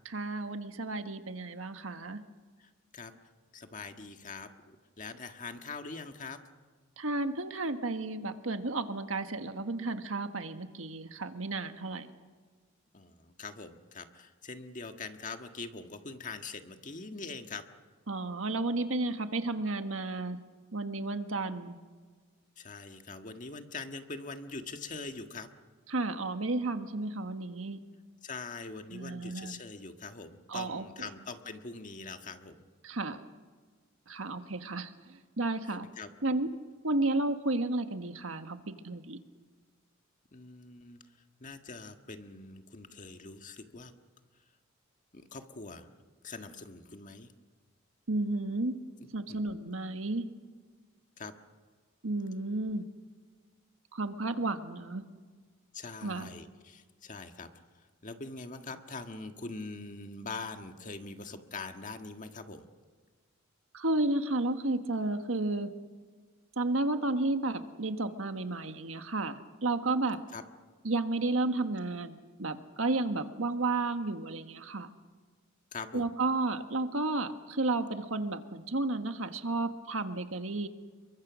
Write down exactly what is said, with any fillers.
ค่ะวันนี้สบายดีเป็นยังไงบ้างคะครับสบายดีครับแล้วแต่ทานข้าวหรือยังครับทานเพิ่งทานไปแบบเหมือนเพิ่งออกกำลังกายเสร็จแล้วก็เพิ่งทานข้าวไปเมื่อกี้ค่ะไม่นานเท่าไรอ๋อครับผมครับเช่นเดียวกันครับเมื่อกี้ผมก็เพิ่งทานเสร็จเมื่อกี้นี่เองครับอ๋อแล้ววันนี้เป็นไงคะไปทำงานมาวันนี้วันจันทร์ใช่ครับวันนี้วันจันทร์ยังเป็นวันหยุดชดเชยอยู่ครับค่ะอ๋อไม่ได้ทำใช่ไหมคะวันนี้ใช่วันนี้วันหยุดชดเชยอยู่ครับผมต้องอาอ๋อโอเคทำต้องเป็นพรุ่งนี้แล้วครับผมค่ะค่ะโอเคค่ะได้ค่ะครับงั้นวันนี้เราคุยเรื่องอะไรกันดีคะ topic อะไรดีอืมน่าจะเป็นคุณเคยรู้สึกว่าครอบครัวสนับสนุนคุณไหมอือฮึสนับสอืมนุนไหมครับอืมความคาดหวังเนาะใช่ค่ะ ใช่ครับแล้วเป็นไงบ้างครับทางคุณบ้านเคยมีประสบการณ์ด้านนี้ไหมครับผมเคยนะคะแล้วเคยเจอคือจำได้ว่าตอนที่แบบเรียนจบมาใหม่ๆอย่างเงี้ยค่ะเราก็แบบครับยังไม่ได้เริ่มทำงานแบบก็ยังแบบว่างๆอยู่อะไรอย่างเงี้ยค่ะครับผมแล้วก็เราก็คือเราเป็นคนแบบเหมือนช่วงนั้นน่ะค่ะชอบทำเบเกอรี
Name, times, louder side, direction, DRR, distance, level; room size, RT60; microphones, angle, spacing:
voice 1, 0.0-2.2 7.0-12.1 18.1-20.4 20.7-21.8 25.9-27.8 28.9-29.6 30.5-30.8 32.8-33.2 34.1-34.9 35.4-35.9 36.2-36.5 36.8-39.2 48.1-48.8 49.1-50.2 52.0-52.8 53.9-55.0 56.0-56.3 63.7-65.7 66.6-70.2 70.8-74.9 75.9-80.7, right 2 dB, 80° right, 7 dB, 1.6 m, -32 dB
voice 2, 2.6-3.1 3.5-6.4 12.9-17.6 22.6-25.5 28.2-32.6 35.6-36.1 40.3-41.0 41.4-43.9 45.1-45.9 46.2-47.3 49.3-49.4 51.2-51.3 55.7-57.5 58.0-62.7 70.3-70.4 75.7-76.1, left 3 dB, 40° left, 6 dB, 1.7 m, -43 dB
28.5 x 23.5 x 6.3 m, 1.5 s
head